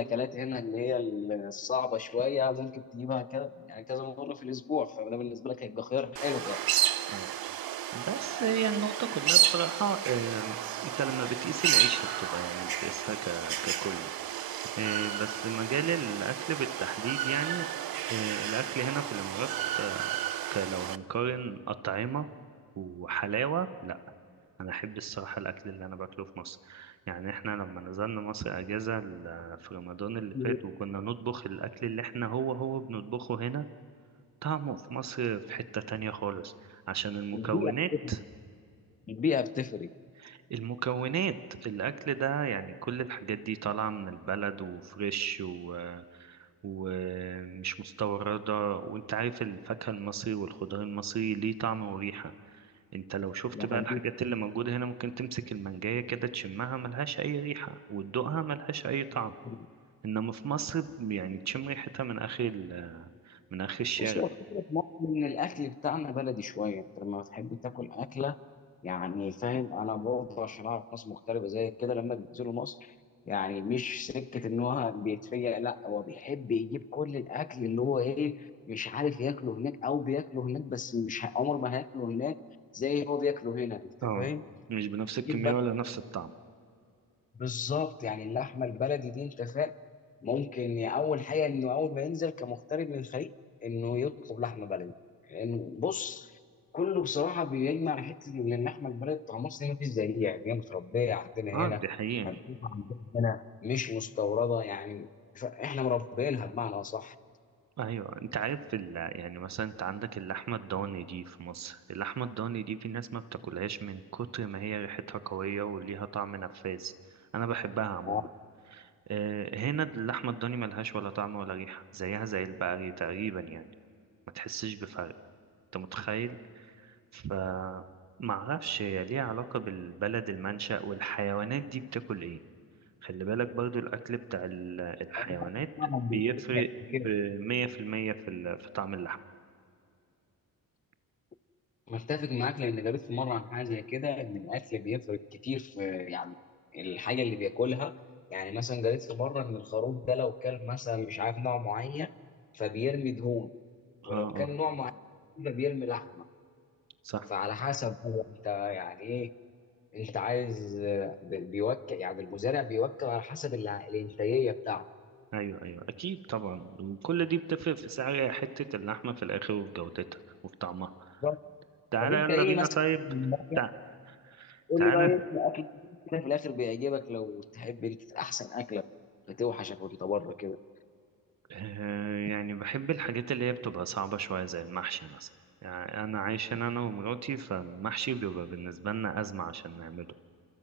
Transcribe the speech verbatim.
الاكلات هنا اللي هي الصعبه شويه ممكن تجيبها كده يعني كذا مره في الاسبوع، فده بالنسبه لك هيبقى خيار حلو يعني. بس هي النقطة كلها بصراحة، آه، انت لما بتقيس العيشة بتبقى يعني بتقيسها ك- ككل. آه، بس مجال الأكل بالتحديد يعني، آه، الأكل هنا في الإمارات، آه، ك- لو هنقارن أطعمة وحلاوة، لأ، أنا أحب الصراحة الأكل اللي أنا باكله في مصر. يعني إحنا لما نزلنا مصر أجازة ال- في رمضان اللي فات وكنا نطبخ الأكل اللي إحنا هو هو بنطبخه هنا، طعمه في مصر في حتة تانية خالص، عشان البيئه المكونات. البيئه بتفرق. المكونات الأكل ده يعني كل الحاجات دي طالعة من البلد وفريش و... ومش مستوردة، وانت عارف الفاكهة المصري والخضار المصري ليه طعم وريحة. انت لو شفت ده بقى حقيقي. الحاجات اللي موجودة هنا، ممكن تمسك المانجاية كده تشمها ملهاش أي ريحة، وتدوقها ملهاش أي طعم. إنما في مصر يعني تشم ريحتها من آخر ال... من آخر بص، الشارع. هو الفكره في مصر ان الاكل بتاعنا بلدي شويه. انت لما بتحب تاكل اكله يعني فاهم، انا برضه عشان اعرف ناس مغتربه زي كده لما بينزلوا مصر، يعني مش سكه ان هو بيتفيق، لا هو بيحب يجيب كل الاكل اللي هو ايه مش عارف ياكله هناك، او بياكله هناك بس مش ه- عمر ما هياكله هناك زي هو بياكله هنا. انت اه، فاهم؟ مش بنفس يجيب الكمية بقى ولا نفس الطعم. بالظبط، يعني اللحمه البلدي دي انت فاهم، ممكن يعني اول حاجه انه اول ما ينزل كمغترب من الخليج انه يطلب لحمه بلدي. لانه بص، كله بصراحه بيجمع حته ان اللحمه البلدي بتاع مصر دي مفيش زيها، يعني هي متربيه عندنا اه، هنا، دي حقيقة. مبيوتة عندنا هنا، مش مستورده يعني، فاحنا مربينها بمعنى اصح. ايوه، انت عارف ال... يعني مثلا انت عندك اللحمه الضاني دي في مصر، اللحمه الضاني دي في ناس ما بتاكلهاش من كتر ما هي ريحتها قويه وليها طعم نفاذ. انا بحبها عموما. آه، هنا اللحمه الضاني ملهاش ولا طعم ولا ريحه، زيها زي البقري تقريبا يعني، ما تحسش بفرق. انت متخيل؟ ف معرفش هي ليها علاقه بالبلد المنشأ والحيوانات دي بتاكل ايه. خلي بالك برضو الأكل بتاع ال- الحيوانات فعلا بيفرق كده. بمية في المية في ال- في طعم اللحم. متفق معاك، لان قريت في مره عن حاجه زي كده ان الاكل بيفرق كتير في يعني الحاجه اللي بياكلها. يعني مثلا قريت في مره ان الخروف ده لو كان مثلا مش عارف نوع معين فبيرمي دهون، اه، ولو اه، كان نوع معين فبيرمي لحمه. صح. فعلى حسب هو انت يعني ايه، انت عايز آه، بيوكل يعني المزارع بيوكل على حسب الع- الانتاجيه بتاعته. ايوه، ايوه، اكيد طبعا، وكل دي بتفرق في سعر حتة اللحمة في الاخر وفي جودتها وفي طعمها. طب تعالى انت يلا ايه بينا مثلا، طيب. تع... قول لي بقى تعالى. ايه اكل كده في الاخر بيعجبك، لو تحب انت احسن اكله بتوحشك وانت بره كده. آه يعني بحب الحاجات اللي هي بتبقى صعبة شوية زي المحشي مثلا. يعني انا عايش هنا انا ومراتي، فالمحشي بيبقى بالنسبة لنا أزمة عشان نعمله.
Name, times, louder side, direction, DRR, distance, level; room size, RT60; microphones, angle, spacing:
voice 1, 0.0-6.6 30.3-30.6 37.3-37.7 38.0-38.1 39.1-39.9 53.5-54.0 59.5-59.6 64.0-68.3 68.8-72.9 73.3-82.3 82.7-84.4 85.3-85.5 87.4-89.7 90.2-93.3 93.6-94.9 95.3-96.3 96.7-101.8 102.2-105.1 105.3-107.1 118.1-118.2 135.2-135.4 135.8-136.2 136.5-136.6 136.9-137.1 141.9-145.2 145.4-146.3 146.7-148.0 148.3-152.1 152.5-153.5 154.1-154.9 155.4-156.2 157.3-159.3 159.9-164.9 171.2-171.4 172.0-172.7 173.1-173.6 174.7-175.7 176.1-178.8 179.3-180.6, left 6 dB, 25° left, 16 dB, 0.6 m, -32 dB
sound 1, 6.2-21.0, right 12 dB, 80° right, 0.8 m, -31 dB
voice 2, 7.9-10.6 10.8-17.7 18.1-19.5 19.8-20.1 20.5-22.3 22.8-24.0 24.6-33.6 34.4-38.2 40.2-41.4 41.6-52.7 52.9-59.3 60.0-64.2 84.0-84.3 84.7-86.3 101.5-102.3 107.8-116.9 117.3-118.3 118.7-123.7 124.3-125.1 125.7-126.4 127.1-127.8 128.2-132.4 133.0-136.7 137.0-139.2 154.0-154.5 157.0-157.3 165.3-170.2 170.6-170.9 171.9-173.0 173.6-173.7 174.3-175.1 181.5-185.3 185.6-190.1, right 8 dB, 50° right, 14 dB, 1.1 m, -34 dB
30.0 x 27.5 x 6.2 m, 2.4 s
wide cardioid pair, 175°, 35 cm